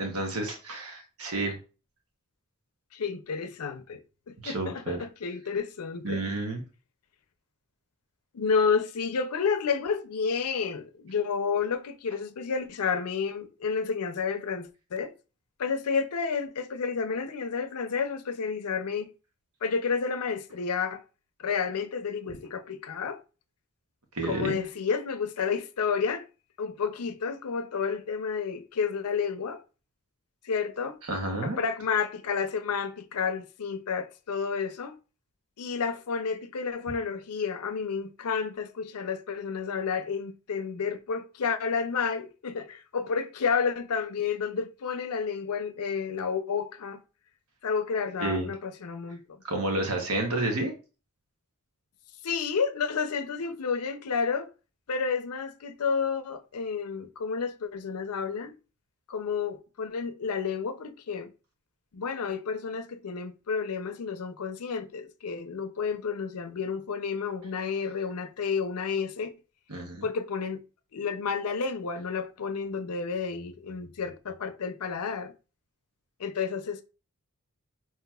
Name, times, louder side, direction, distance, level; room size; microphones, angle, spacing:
voice 1, 0.0-1.6 4.4-5.0 6.0-6.6 24.1-24.6 31.0-31.6 48.2-48.5 49.4-50.7 69.7-70.0, right 2 dB, 75° right, 1.0 m, -30 dB
voice 2, 2.9-6.2 8.3-15.1 15.6-19.1 19.6-21.0 21.4-23.2 24.2-26.2 26.6-29.6 30.4-31.0 31.4-35.0 35.6-47.0 47.6-49.2 52.2-54.5 54.9-58.5 59.1-61.3 61.9-69.3 70.0-70.6 70.9-75.3 76.2-76.8, left 5 dB, 85° left, 0.5 m, -30 dB
5.8 x 2.9 x 2.3 m
head